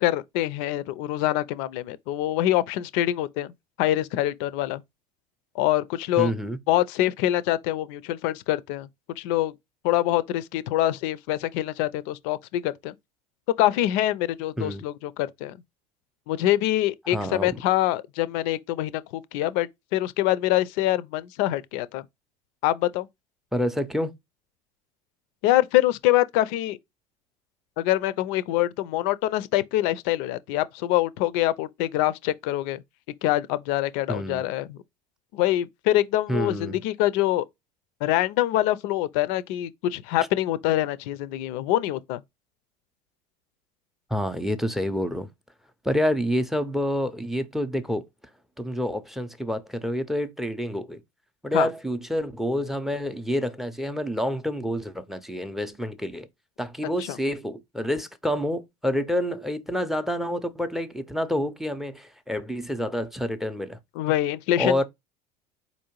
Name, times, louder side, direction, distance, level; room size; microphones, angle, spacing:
voice 1, 0.0-3.5 3.8-4.8 5.6-6.3 6.7-8.9 9.2-9.5 9.8-12.9 13.6-15.6 16.3-22.0 22.6-23.1 25.4-26.8 27.8-32.8 33.2-34.8 35.3-37.4 38.0-42.2 51.5-51.7 57.1-57.2 64.0-64.8, left 14 dB, 60° left, 0.4 m, -25 dB
voice 2, 6.2-6.6 14.6-14.8 17.1-17.5 23.5-24.1 34.1-34.4 36.3-36.8 44.1-45.3 45.8-48.0 48.6-51.0 51.4-56.3 56.6-63.8 64.6-64.8, equal, ahead, 0.5 m, -28 dB
4.3 x 2.6 x 2.9 m
hypercardioid pair, 80°, 21 cm